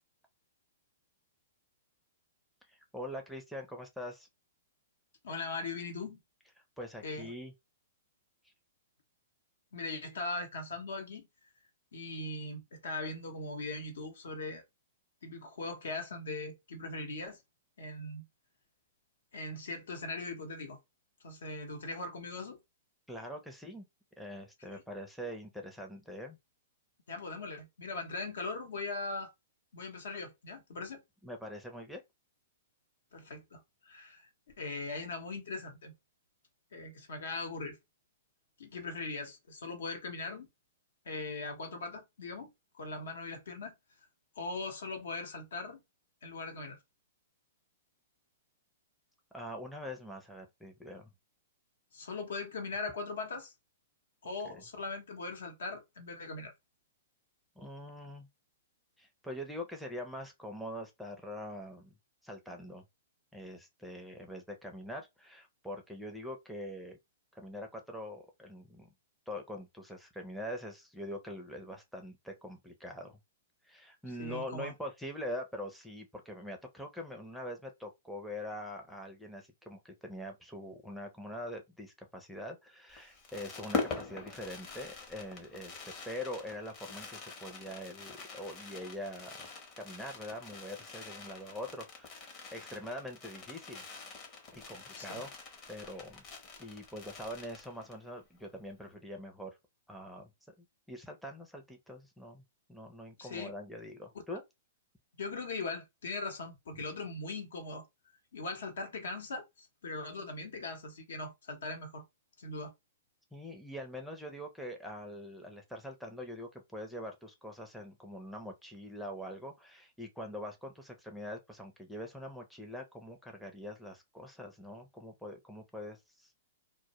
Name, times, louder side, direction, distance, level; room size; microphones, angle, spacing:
voice 1, 2.7-4.3 6.8-7.5 8.4-8.5 23.1-23.8 24.2-26.4 31.2-32.0 49.3-51.1 54.4-54.6 57.6-58.3 59.0-62.0 62.2-62.8 63.3-67.0 67.3-68.9 69.3-73.2 73.6-85.8 86.0-89.5 89.8-93.8 94.5-95.3 95.7-96.2 96.6-99.6 99.9-100.3 100.6-102.4 102.7-104.4 113.3-126.3, equal, ahead, 0.5 m, -44 dB
voice 2, 5.2-6.2 7.0-7.3 9.7-11.3 11.9-14.6 15.2-17.4 17.8-18.2 19.3-20.8 21.2-22.6 24.7-24.8 27.1-29.3 29.7-31.0 33.1-34.3 34.6-35.9 36.7-37.8 38.6-40.5 41.0-42.5 42.7-43.7 44.4-45.8 46.2-46.8 51.9-53.5 54.2-56.5 74.2-74.7 95.0-95.2 103.2-103.5 105.2-107.8 108.3-112.0 112.4-112.7, left 3 dB, 80° left, 0.8 m, -40 dB
Fireworks, 82.9-98.1 98.4-98.5 98.7-98.9, left 4 dB, 35° left, 0.8 m, -44 dB
2.1 x 2.1 x 2.8 m
hypercardioid pair, 140°, 0 cm